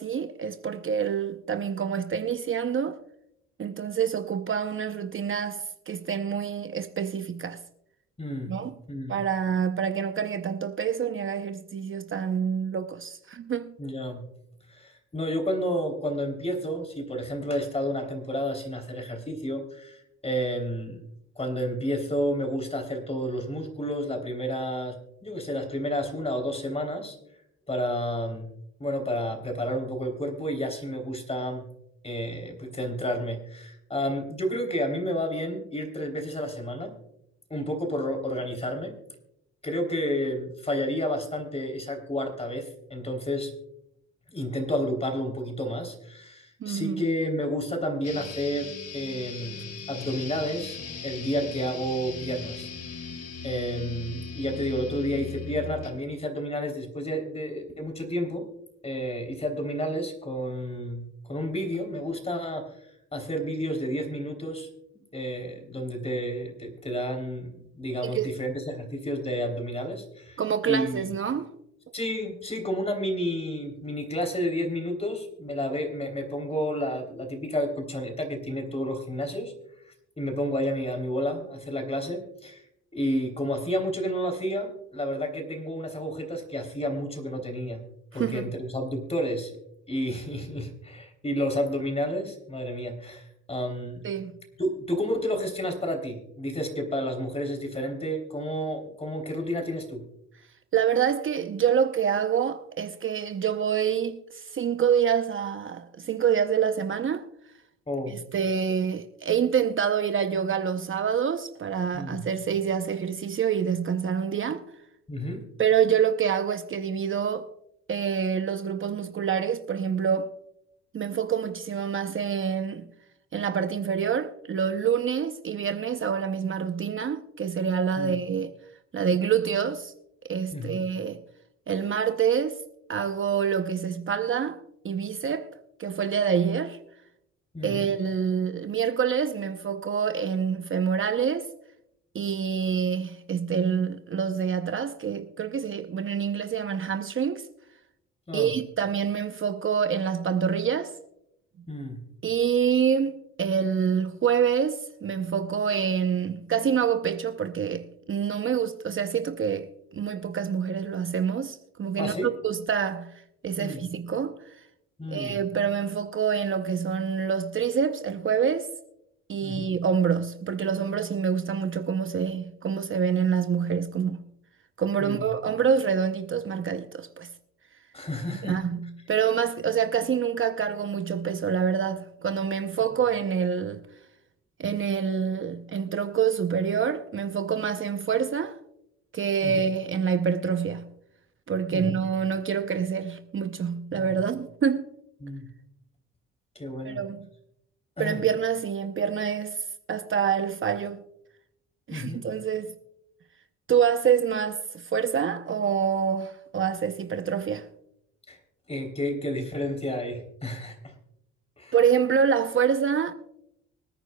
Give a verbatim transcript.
sí, es porque él también como está iniciando, entonces ocupa unas rutinas que estén muy específicas, Mm, ¿no? mm, Para, para que no cargue tanto peso ni haga ejercicios tan locos. ya. No, yo cuando, cuando empiezo, si por ejemplo he estado una temporada sin hacer ejercicio, em, cuando empiezo me gusta hacer todos los músculos, la primera, yo qué sé, las primeras una o dos semanas para, bueno, para preparar un poco el cuerpo y ya sí me gusta eh, pues, centrarme. Am, yo creo que a mí me va bien ir tres veces a la semana, un poco por organizarme. Creo que fallaría bastante esa cuarta vez, entonces intento agruparlo un poquito más. Sí Ujú. que me gusta también hacer eh, abdominales el día que hago piernas. Eh, y ya te digo, el otro día hice piernas, también hice abdominales después de, de- de mucho tiempo. Eh, hice abdominales con, con un vídeo. Me gusta hacer vídeos de diez minutos eh, donde te, te- te dan, Y digamos, que diferentes ejercicios de abdominales. como clases, Y ¿no? sí, sí, como una mini, mini clase de diez minutos. Me, la ve- me, me pongo la, la típica colchoneta que tiene todos los gimnasios y me pongo ahí a mi, a mi bola a hacer la clase. Y como hacía mucho que no lo hacía, la verdad que tengo unas agujetas que hacía mucho que no tenía, porque entre los abductores y, y los abdominales, madre mía. Am, Sí. ¿tú, tú cómo te lo gestionas para ti? Dices que para las mujeres es diferente. ¿Cómo, cómo, qué rutina tienes tú? La verdad es que yo lo que hago es que yo voy cinco días a cinco días de la semana. Oh, Este, he intentado ir a yoga los sábados para mm, hacer seis días de ejercicio y descansar un día, ujú, pero yo lo que hago es que divido eh, los grupos musculares. Por ejemplo, me enfoco muchísimo más en, en la parte inferior. Los lunes y viernes hago la misma rutina, que sería la mm, de, la de glúteos. ujú, Este, el martes hago lo que es espalda y bíceps, que fue el día de ayer. ujú, El miércoles me enfoco en femorales y este, el- los de atrás, que creo que se, bueno, en inglés se llaman hamstrings. ah, Y también me enfoco en las pantorrillas. mm, Y el jueves me enfoco en, casi no hago pecho porque no me gusta, o sea, siento que muy pocas mujeres lo hacemos, como que ¿ah, no nos sí? gusta ese Mm, físico. Eh, mm, pero me enfoco en lo que son los tríceps el jueves y ujú, hombros, porque los hombros sí me gusta mucho cómo se, cómo se ven en las mujeres, como, como mm. hombro- hombros redonditos, marcaditos, pues. Nada. Pero más, o sea, casi nunca cargo mucho peso, la verdad. Cuando me enfoco en el, en el, en tronco superior, me enfoco más en fuerza Ujú, que en la hipertrofia, porque ujú, no, no quiero crecer mucho, la verdad. mm. Qué bueno. Pero Pero en pierna sí, en pierna es hasta el fallo. Ujú. Entonces, ¿tú haces más fuerza o, o haces hipertrofia? Eh, ¿qué, qué diferencia hay? Por ejemplo, la fuerza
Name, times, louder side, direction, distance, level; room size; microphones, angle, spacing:
voice 1, 0.0-3.0 3.6-7.6 8.5-8.7 9.1-13.7 46.6-47.0 68.0-68.3 70.4-71.5 88.1-88.5 94.0-94.3 100.7-107.2 108.1-114.6 115.6-117.5 117.9-120.3 120.9-122.9 123.3-128.5 128.9-129.9 130.3-131.2 131.7-132.6 132.9-134.6 134.8-135.5 135.8-136.8 137.6-141.5 142.1-147.5 148.3-150.9 152.2-163.1 163.4-164.3 165.1-168.7 169.3-174.2 174.8-177.3 178.5-183.8 184.6-188.6 189.1-190.9 191.5-194.9 196.8-197.3 198.0-201.0 201.9-202.7 203.7-207.7 211.7-213.1, right 7 dB, 40° right, 0.7 m, -26 dB
voice 2, 8.2-8.5 8.9-9.2 13.8-14.2 14.7-21.0 21.4-27.2 27.7-28.5 28.8-31.7 32.0-36.9 37.5-38.9 39.6-43.5 44.3-52.7 53.4-58.4 58.8-62.7 63.1-64.7 65.1-70.4 70.7-71.1 71.9-79.5 79.8-82.6 82.9-87.8 88.1-89.5 89.9-94.0 94.6-100.0 107.9-108.2 111.9-112.2 115.1-115.4 128.0-128.1 130.5-130.8 137.5-137.9 148.3-148.5 151.7-152.0 162.0-162.3 163.6-163.8 165.0-165.4 169.4-169.7 175.0-175.3 177.9-178.6 189.4-189.6 191.7-192.0 193.9-194.1 195.2-195.5 196.6-197.0 198.0-198.2 201.9-202.2 208.3-208.4 208.7-210.9 211.6-211.7, equal, 20° left, 3.3 m, -31 dB
sound 1, 48.0-56.0, left 5 dB, 55° left, 1.4 m, -39 dB
25.0 x 9.5 x 2.3 m
cardioid pair, 90°, 30 cm